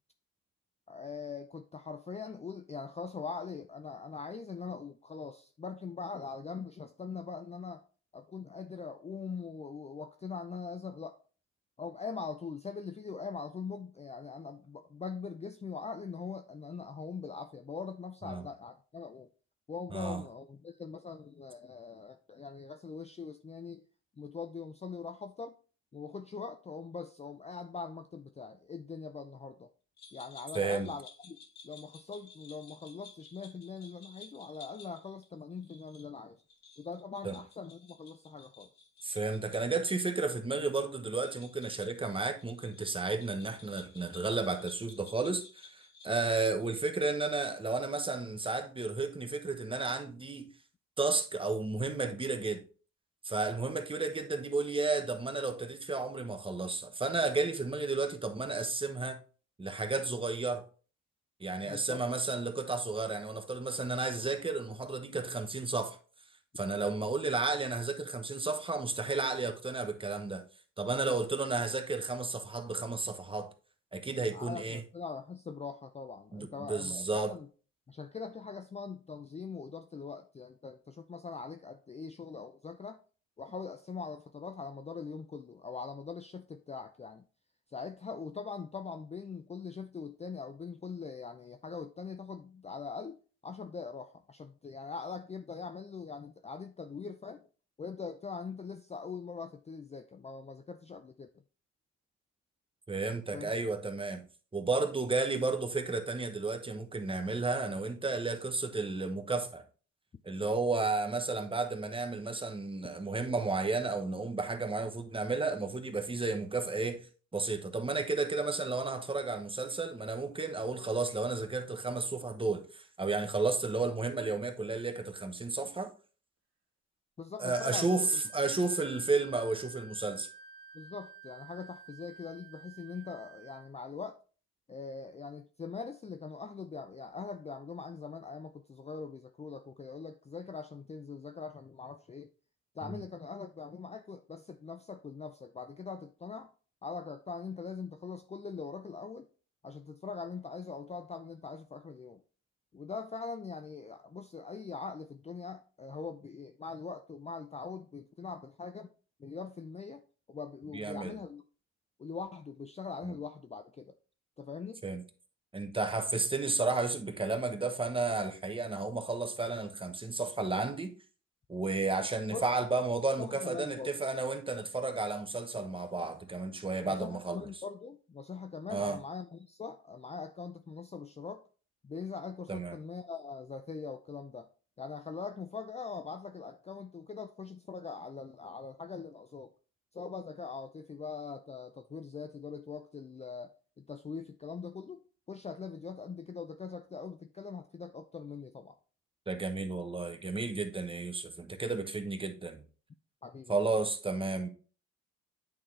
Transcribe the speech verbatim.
آه كنت حرفيا اقول يعني خلاص، هو عقلي انا انا عايز ان انا اقوم خلاص، بركن بقى على جنب، مش هستنى بقى ان انا اكون قادر اقوم و- و- واقتنع ان انا لازم، لا. اقوم قايم على طول، ساب اللي في ايدي وقايم على طول، مج... يعني انا ب- بجبر جسمي وعقلي ان هو ان انا هقوم بالعافيه، بورط نفسي على اه. على ان انا اقوم. واقوم بقى، اقوم اه. أقوم داخل مثلا، آه، يعني غسل وشي واسناني، متوضي ومصلي وراح افطر، وما باخدش وقت، اقوم بس اقوم قاعد بقى على المكتب بتاعي، ايه الدنيا بقى النهارده، يعني على الاقل على فهمت. الاقل لو ما خلصت لو ما خلصتش مية في المية من اللي انا عايزه، على الاقل هخلص ثمانين في المية من اللي انا عايزه. وده طبعا احسن من إني ما خلصت حاجه خالص. فهمتك. انا جت في فكره في دماغي برضو دلوقتي، ممكن اشاركها معاك، ممكن تساعدنا ان احنا نتغلب على التسويف ده خالص. آه والفكره ان انا لو انا مثلا ساعات بيرهقني فكره ان انا عندي تاسك او مهمه كبيره جدا، فالمهمه الكبيره جدا دي بقول يا طب ما انا لو ابتديت فيها عمري ما اخلصها. فانا جالي في دماغي دلوقتي طب ما انا اقسمها لحاجات صغيره، يعني اقسمها بالظبط. مثلا لقطع صغيره. يعني وانا افترض مثلا ان انا عايز اذاكر المحاضره دي كانت خمسين صفحه، فانا لما اقول للعقل انا هذاكر خمسين صفحه مستحيل عقلي يقتنع بالكلام ده. طب انا لو قلت له انا هذاكر خمس صفحات بخمس صفحات اكيد هيكون عقلك ايه. هيقتنع ويحس براحة طبعا. انت ب- بالظبط. فعلا، عشان كده في حاجة اسمها التنظيم وإدارة الوقت. يعني انت انت شوف مثلا عليك قد ايه شغل او مذاكرة، وحاول اقسمه على فترات على مدار اليوم كله او على مدار الشفت بتاعك يعني. ساعتها، وطبعا طبعا بين كل شفت والتاني، او بين كل يعني حاجة والتانية، تاخد على الأقل عشر دقايق راحة، عشان ت- يعني عقلك يبدأ يعمل له يعني إعادة تدوير، فاهم؟ ويبدأ يقتنع ان انت لسه أول مرة هتبتدي تذاكر، ما ما ذاكرتش قبل كده. فهمتك، فاهم؟ ايوه تمام. وبرضه جالي برضه فكره تانية دلوقتي ممكن نعملها انا وانت، اللي هي قصه المكافاه. اللي هو مثلا بعد ما نعمل مثلا مهمة معينة او نقوم بحاجة معينة المفروض نعملها، المفروض يبقى فيه زي مكافأة ايه بسيطة. طب ما انا كده كده مثلا لو انا هتفرج على المسلسل، ما انا ممكن اقول خلاص لو انا ذاكرت الخمس صفح دول، او يعني خلصت اللي هو المهمة اليومية كلها اللي هي كانت ال خمسين صفحة، بالظبط، آه، اتفرج على فيلم. اشوف اشوف الفيلم او اشوف المسلسل. بالظبط، يعني حاجة تحفيزية كده ليك، بحيث إن أنت يعني مع الوقت، آه، يعني تمارس اللي كانوا أهله بيع... يعني أهلك بيعملوه معاك زمان أيام ما كنت صغير، وبيذاكروا لك وكده، يقول لك ذاكر عشان تنزل، ذاكر عشان معرفش إيه. تعمل اللي كانوا أهلك بيعملوه معاك، بس بنفسك ولنفسك. بعد كده هتقتنع، عقلك هيقتنع إن أنت لازم تخلص كل اللي وراك الأول، عشان تتفرج على اللي أنت عايزه، أو تقعد تعمل اللي أنت عايزه في آخر اليوم. وده فعلا يعني، بص، أي عقل في الدنيا آه، هو بي... مع الوقت ومع التعود بيقتنع بالحاجة مليار في المية، وب- بيعمل. وبيعملها لوحده، بيشتغل عليها لوحده بعد كده. انت فاهمني؟ فهمت. انت حفزتني الصراحه يا يوسف بكلامك ده، فانا الحقيقه انا هقوم اخلص فعلا ال خمسين صفحه اللي عندي، وعشان بص، نفعل بقى موضوع نصيحة المكافاه ده كمان برضه. نتفق انا وانت نتفرج على مسلسل مع بعض كمان شويه بعد ما نصيحة كمان اخلص. برضه نصيحة كمان أنا اه. معايا منصة، معايا أكونت في منصة بالاشتراك، بينزل على كورسات تمام. تنمية ذاتية والكلام ده. يعني هخلي لك مفاجأة، وأبعت لك الأكونت وكده، تخش تتفرج على ال- على الحاجة اللي ناقصاك، سواء بقى ذكاء عاطفي بقى، ت- تطوير ذاتي، إدارة وقت، ال- التسويف، الكلام ده كله. خش هتلاقي فيديوهات قد كده ودكاترة كتير قوي بتتكلم، هتفيدك أكتر مني طبعا. ده جميل والله، جميل جدا يا يوسف، انت كده بتفيدني جدا. حبيبي والله. خلاص تمام.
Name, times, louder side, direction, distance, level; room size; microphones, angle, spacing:
voice 1, 0.9-7.8 8.1-11.2 11.8-19.3 19.7-23.8 24.2-25.5 25.9-29.7 30.1-31.4 31.6-36.4 36.8-38.9 61.6-62.0 71.1-71.2 74.3-77.5 77.9-83.0 83.4-87.2 87.7-93.2 93.4-97.5 97.8-101.3 103.3-103.5 127.2-128.2 130.7-134.2 134.7-142.3 142.8-146.5 146.8-149.3 149.6-152.2 152.7-158.9 159.2-161.4 162.0-163.9 164.4-164.8 172.3-172.5 173.2-173.9 176.6-181.4 181.8-184.5 184.8-189.5 189.9-198.8 203.2-203.8, left 5 dB, 20° left, 0.4 m, -42 dB
voice 2, 19.9-20.2 30.5-30.9 37.2-37.4 39.0-50.5 51.0-52.6 53.2-59.2 59.6-60.6 61.4-66.0 66.6-70.4 70.8-73.5 73.9-74.8 76.3-77.3 102.9-104.2 104.5-109.6 110.2-117.1 117.3-125.9 127.4-130.3 142.8-143.0 160.7-161.1 163.0-163.2 164.8-165.0 165.5-170.9 171.5-177.5 178.7-179.0 182.5-182.8 199.3-202.6 203.5-204.5, right 3 dB, 15° right, 1.0 m, -32 dB
sound 1, 30.0-40.1 40.4-40.5 41.1-46.9, left 5 dB, 65° left, 2.0 m, -55 dB
Wind instrument woodwind instrument, 127.5-133.7, right 2 dB, 60° right, 1.6 m, -51 dB
8.8 x 3.7 x 3.2 m
cardioid pair, 90°, 30 cm